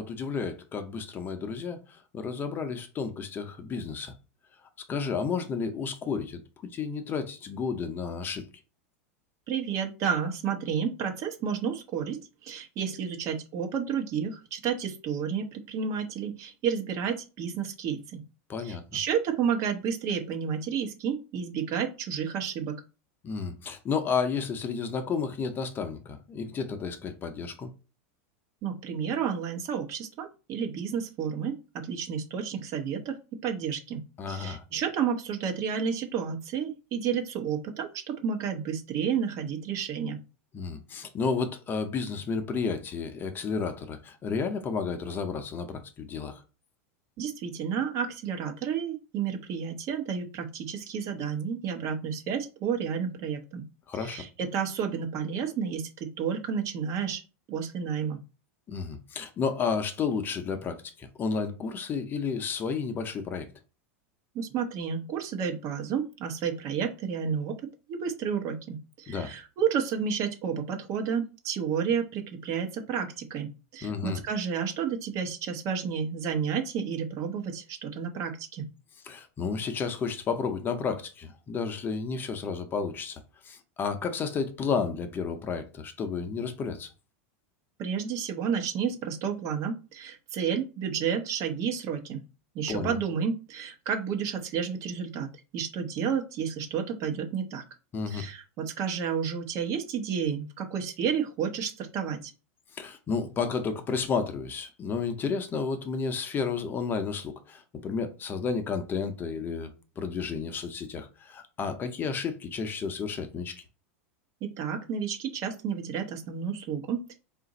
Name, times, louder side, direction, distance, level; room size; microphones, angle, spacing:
voice 1, 0.0-4.1 4.9-8.5 18.5-18.8 23.2-27.7 34.2-34.6 40.5-46.4 53.9-54.2 58.7-63.5 69.1-69.3 73.8-74.2 79.0-86.9 92.7-93.0 97.9-98.2 102.7-109.7 110.0-113.6, left 5 dB, 30° left, 0.6 m, -32 dB
voice 2, 9.5-18.2 18.6-22.8 28.6-33.1 33.4-40.2 47.2-53.6 54.0-57.2 57.5-58.2 64.3-67.6 67.9-78.7 87.8-92.2 92.5-97.6 98.1-102.3 114.4-117.1, right 7 dB, 45° right, 0.9 m, -31 dB
3.8 x 2.5 x 4.0 m
hypercardioid pair, 115°, 7 cm